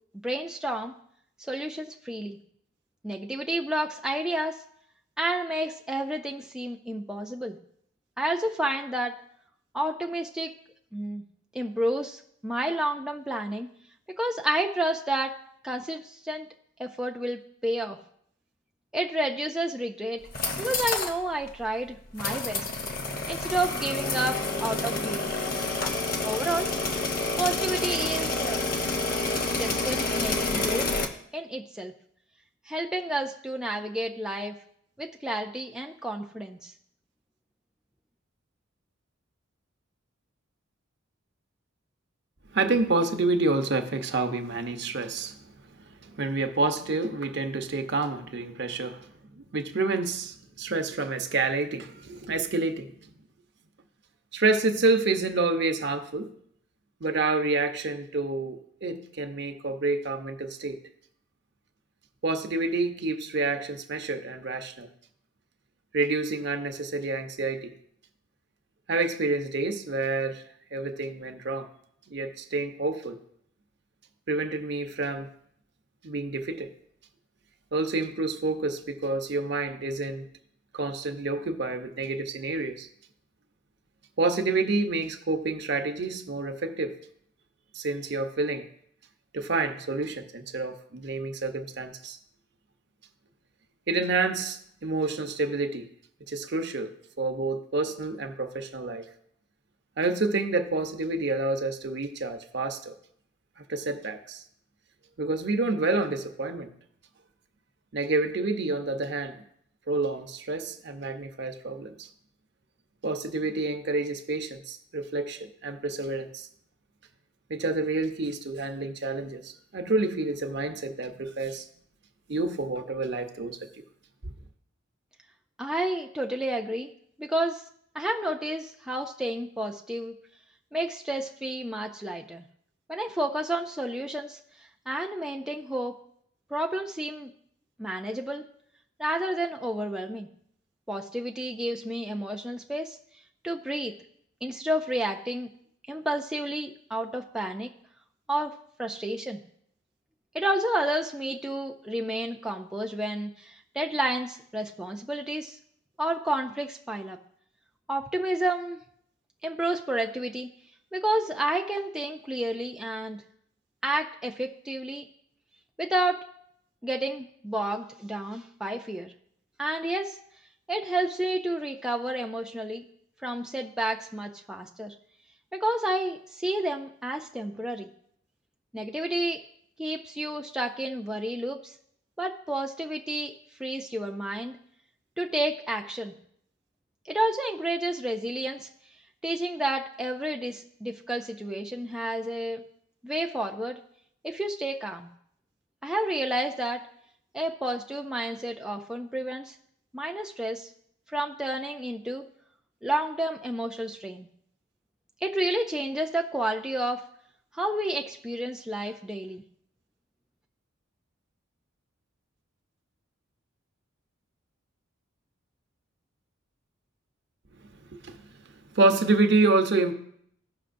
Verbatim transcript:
brainstorm solutions freely. Negativity blocks ideas and makes everything seem impossible. I also find that optimistic mm, improves my long term planning because I trust that consistent effort will pay off. It reduces regret because I know I tried my best instead of giving up out of fear. Overall, positivity is uh, decision making in itself, helping us to navigate life with clarity and confidence. I think positivity also affects how we manage stress. When we are positive, we tend to stay calmer during pressure, which prevents stress from escalating. Escalating. Stress itself isn't always harmful, but our reaction to it can make or break our mental state. Positivity keeps reactions measured and rational, reducing unnecessary anxiety. I've experienced days where everything went wrong, yet staying hopeful prevented me from being defeated. It also improves focus because your mind isn't constantly occupied with negative scenarios. Positivity makes coping strategies more effective since you're willing to find solutions instead of blaming circumstances. It enhances emotional stability, which is crucial for both personal and professional life. I also think that positivity allows us to recharge faster after setbacks because we don't dwell on disappointment. Negativity, on the other hand, prolongs stress and magnifies problems. Positivity encourages patience, reflection, and perseverance, which are the real keys to handling challenges. I truly feel it's a mindset that prepares you for whatever life throws at you. I totally agree because I have noticed how staying positive makes stress free much lighter. When I focus on solutions and maintain hope, problems seem manageable rather than overwhelming. Positivity gives me emotional space to breathe instead of reacting impulsively out of panic or frustration. It also allows me to remain composed when deadlines, responsibilities, or conflicts pile up. Optimism improves productivity because I can think clearly and act effectively without getting bogged down by fear. And yes, it helps me to recover emotionally from setbacks much faster because I see them as temporary. Negativity keeps you stuck in worry loops, but positivity frees your mind to take action. It also encourages resilience, teaching that every dis- difficult situation has a way forward if you stay calm. I have realized that a positive mindset often prevents minor stress from turning into long term emotional strain. It really changes the quality of how we experience life daily. Positivity also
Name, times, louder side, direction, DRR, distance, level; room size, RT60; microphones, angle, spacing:
voice 1, 0.2-0.9 1.5-2.4 3.0-4.6 5.2-7.6 8.2-9.1 9.7-10.5 10.9-11.2 11.5-13.7 14.2-15.3 15.6-16.5 16.8-18.0 18.9-20.2 20.6-22.7 23.3-25.3 26.2-26.7 27.4-28.6 29.6-30.9 31.3-31.9 32.7-34.6 35.0-36.7 125.6-126.9 127.2-127.6 127.9-130.1 130.7-132.4 132.9-135.9 136.5-137.3 137.8-138.4 139.0-140.3 140.9-143.0 143.4-143.9 144.4-145.5 145.9-147.7 148.3-149.4 150.3-155.6 156.0-157.2 157.9-158.8 159.4-160.5 160.9-163.2 163.8-165.0 165.8-166.2 166.8-169.1 169.6-170.2 170.7-172.8 173.2-174.9 175.5-177.9 178.7-179.4 179.8-181.7 182.2-183.3 183.6-184.6 185.2-186.1 187.0-188.7 189.2-192.6 193.0-193.8 194.2-195.1 195.8-196.8 197.3-199.6 199.9-200.7 201.1-202.2 202.8-204.3 205.2-207.0 207.5-209.4, right 1 dB, 5° right, 1 dB, 0.4 m, -30 dB
sound 1, 20.2-21.2 21.5-21.6 22.2-31.1, left 3 dB, 45° left, 0.8 m, -29 dB
voice 2, 42.5-45.3 45.8-49.1 49.4-52.9 54.3-56.3 57.0-60.8 62.2-64.9 65.9-67.7 68.9-70.4 70.7-71.7 72.1-73.2 74.3-75.3 76.0-76.7 77.7-80.2 80.7-82.9 84.2-86.9 87.7-88.7 89.3-92.2 93.9-95.9 96.3-99.1 100.0-102.9 103.7-104.4 105.2-106.7 107.9-109.4 109.9-112.1 113.0-116.5 117.5-121.6 122.3-123.6 124.2-124.3 217.9-218.3 218.7-219.9, right 3 dB, 55° right, 7 dB, 0.7 m, -28 dB
15.0 x 5.9 x 2.5 m, 0.69 s
head